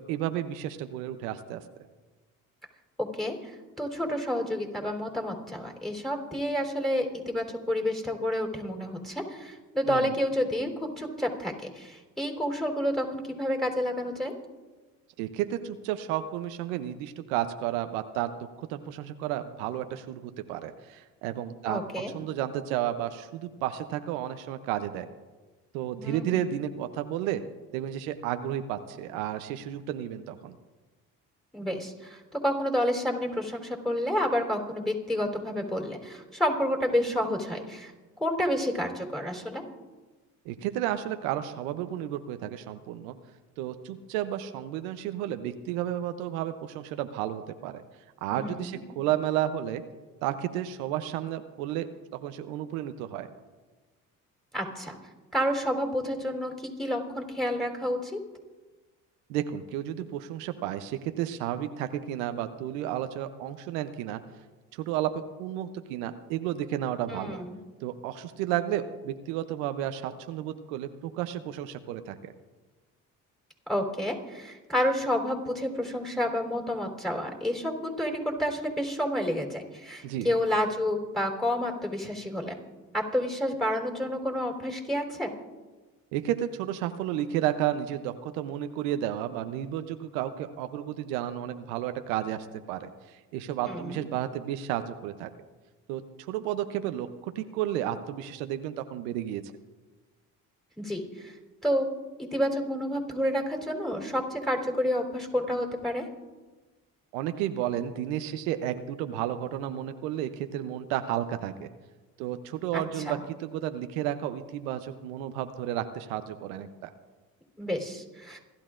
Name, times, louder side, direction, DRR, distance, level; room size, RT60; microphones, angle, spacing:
voice 1, 0.0-1.6 9.9-10.1 15.2-25.1 25.7-27.4 27.7-30.6 40.5-43.2 43.6-47.8 48.2-49.8 50.2-53.3 59.3-64.2 64.7-67.4 67.8-72.3 80.0-80.3 86.1-95.3 95.9-96.0 96.3-99.5 107.1-111.7 112.2-116.9, right 11 dB, 85° right, 9 dB, 0.8 m, -32 dB
voice 2, 3.1-14.3 21.7-22.1 26.0-26.4 31.5-37.9 38.2-39.6 48.3-48.8 54.5-55.0 55.3-58.2 67.1-67.6 73.7-82.6 82.9-85.3 93.6-94.0 100.8-101.4 101.6-101.9 102.2-106.1 112.7-113.2 117.6-118.4, equal, ahead, 1 dB, 3.6 m, -30 dB
28.0 x 11.5 x 2.5 m, 1.3 s
supercardioid pair, 65°, 40 cm